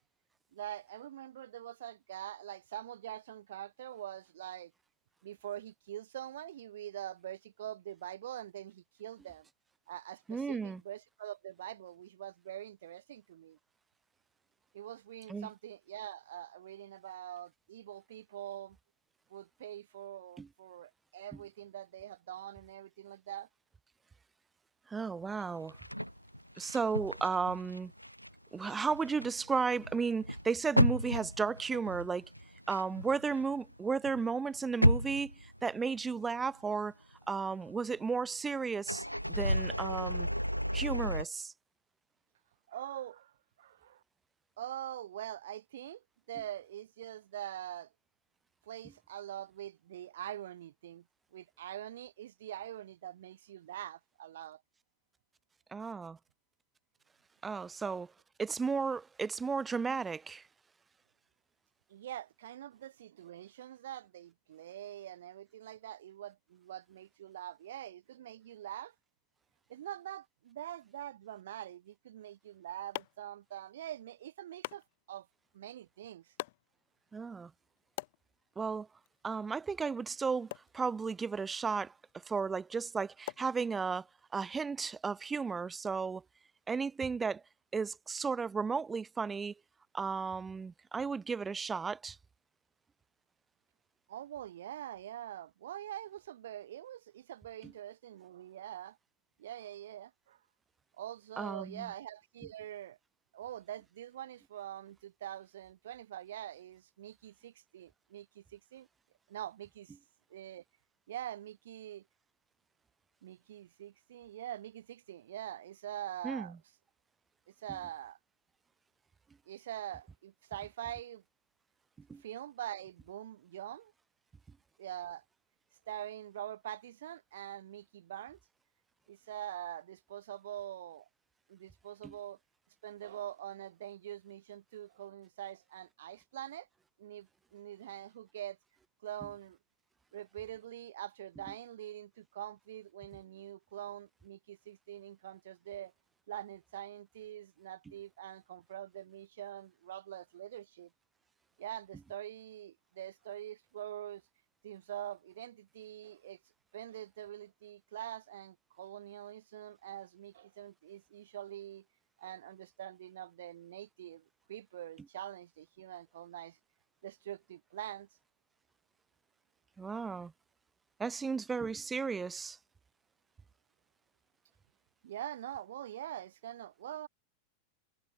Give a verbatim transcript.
Like I remember there was a guy like Samuel Jackson character was like before he killed someone, he read a versicle of the Bible and then he killed them. A, a specific Hmm. versicle of the Bible, which was very interesting to me. He was reading Mm. something, yeah, uh, reading about evil people would pay for for everything that they have done and everything like that. Oh wow. So, um, how would you describe? I mean, they said the movie has dark humor. Like, um, were there mo- were there moments in the movie that made you laugh, or um, was it more serious than um, humorous? Oh, oh well, I think that it's just that plays a lot with the irony thing. With irony, is the irony that makes you laugh a lot. Oh, oh, so it's more it's more dramatic. Yeah, kind of the situations that they play and everything like that is what what makes you laugh. Yeah, it could make you laugh. It's not that that's that dramatic. It could make you laugh sometimes. Yeah, it, ma- it's a mix of of many things. Oh. Well, um, I think I would still probably give it a shot for like just like having a a hint of humor. So anything that is sort of remotely funny, um, I would give it a shot. Oh well, yeah, yeah. Well, yeah, it was a very, it was, it's a very interesting movie. Yeah, yeah, yeah, yeah. Also, yeah, Um, I have here. Oh, that this one is from two thousand twenty-five. Yeah, is Mickey sixteen. Mickey sixteen? No, Mickey's. Uh, yeah, Mickey. Mickey sixteen. Yeah, Mickey sixteen. Yeah, it's a. hmm. It's a. It's a sci-fi film by Boom Young. Yeah, starring Robert Pattinson and Mickey Barnes. It's a disposable, disposable, expendable on a dangerous mission to colonize an ice planet. Nib- Nidhan, who gets cloned repeatedly after dying, leading to conflict when a new clone, Mickey sixteen, encounters the planet scientists, native, and confronts the mission's ruthless leadership. Yeah, the story the story explores themes of identity, expendability, class, and colonialism, as Mickey seventeen is usually an understanding of the native creeper challenge the human colonized destructive plants. Wow, that seems very serious. Yeah, no, well, yeah, it's kind of well.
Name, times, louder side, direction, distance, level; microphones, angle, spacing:
voice 1, 0.5-4.7 5.2-9.5 9.9-13.6 14.7-18.8 19.3-23.5 42.7-43.3 43.6-44.0 44.6-47.9 48.7-51.0 51.3-54.6 61.9-68.9 69.7-75.3 75.5-76.3 94.1-99.0 99.4-100.4 101.0-103.0 103.3-108.9 109.3-110.0 110.3-110.6 111.1-112.0 113.2-116.6 117.6-118.2 119.5-121.2 122.2-123.9 124.8-125.2 125.9-128.4 129.1-131.1 131.5-132.4 132.8-136.7 137.0-138.6 139.0-139.6 140.1-145.9 146.3-150.9 151.6-154.2 154.6-156.4 156.7-161.8 162.2-166.6 167.0-168.1 175.0-177.1, right 12 dB, 60° right, 2.3 m, -44 dB
voice 2, 10.3-10.8 15.3-15.5 20.4-20.5 24.9-25.8 26.6-27.9 28.5-32.3 32.7-36.9 37.3-40.3 40.7-41.5 55.7-56.2 57.4-58.1 58.4-60.4 77.1-77.5 78.6-78.9 79.2-81.9 82.2-84.1 84.3-86.2 86.7-87.4 87.7-89.5 89.9-92.2 101.4-101.9 116.2-116.5 122.1-122.2 132.0-132.1 169.8-170.3 171.0-172.6, right 5 dB, 15° right, 0.4 m, -34 dB
sound 1, 25.6-28.3 28.6-33.8 34.1-36.1 36.5-36.6 38.7-41.2, equal, 90° left, 0.3 m, -32 dB
sound 2, 72.3-84.2, left 18 dB, 50° left, 0.8 m, -50 dB
figure-of-eight pair, 90°, 0 cm